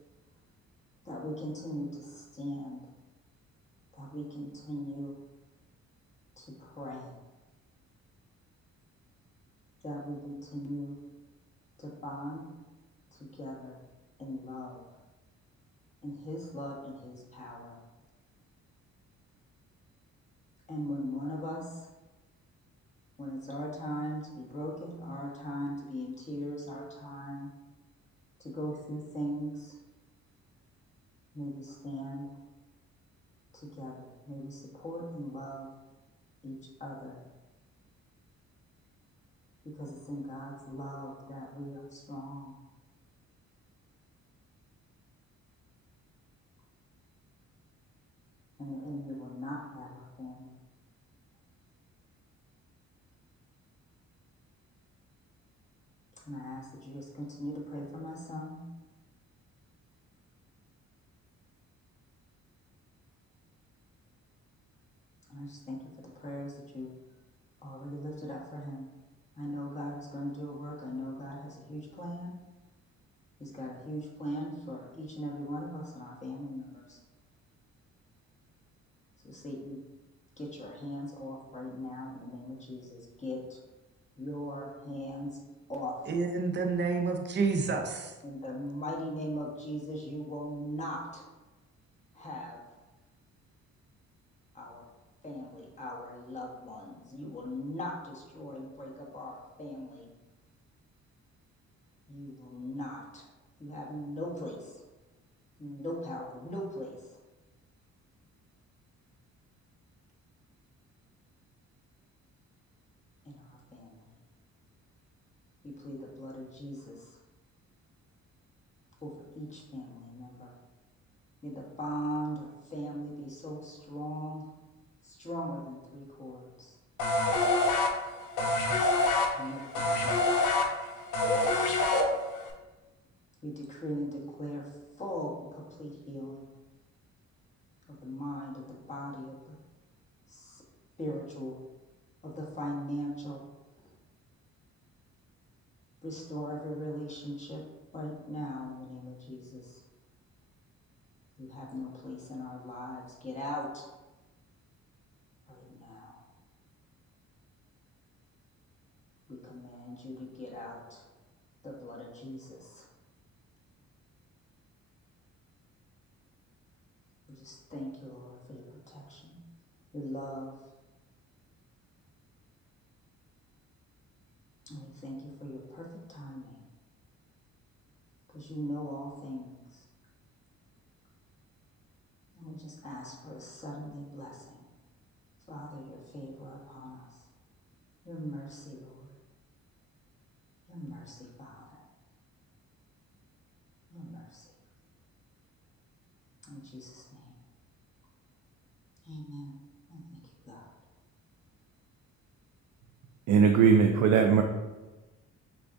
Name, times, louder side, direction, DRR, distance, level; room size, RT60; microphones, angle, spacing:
voice 1, 1.0-2.8 3.9-5.2 6.4-7.1 9.8-10.9 11.8-12.5 13.1-13.8 14.2-14.8 16.0-17.8 20.7-21.9 23.2-27.5 28.4-29.8 31.3-32.3 33.5-35.7 36.4-37.2 39.6-42.6 48.6-50.6 56.2-58.6 65.3-66.9 67.6-68.9 69.3-72.4 73.4-77.0 79.2-79.8 80.4-83.6 84.2-85.4 85.7-86.0 88.2-91.2 92.1-92.7 94.5-94.8 95.2-100.1 102.1-103.2 103.6-104.8 105.6-107.1 113.2-114.1 115.6-117.2 119.0-120.5 121.4-124.5 125.0-126.8 129.4-130.5 133.4-134.6 135.0-136.5 137.9-139.6 140.3-140.6 141.0-141.6 142.2-143.4 146.0-147.6 147.9-149.8 151.4-153.8 155.5-156.2 159.3-161.0 161.6-162.8 167.3-169.4 169.9-170.7 174.7-176.7 178.3-179.8 182.3-184.6 185.5-187.3 188.0-189.1 190.7-191.8 193.9-194.5 196.4-197.4 199.0-199.6 199.9-200.7, equal, 25° left, -3 dB, 1.2 m, -40 dB
voice 2, 86.1-88.2, right 4 dB, 35° right, 3 dB, 0.7 m, -29 dB
sound 1, 127.0-132.5, left 2 dB, 90° left, 0.7 m, -26 dB
voice 3, 203.3-204.4, right 6 dB, 75° right, 4 dB, 0.5 m, -20 dB
6.7 x 2.4 x 2.6 m, 1.1 s
cardioid pair, 90°, 30 cm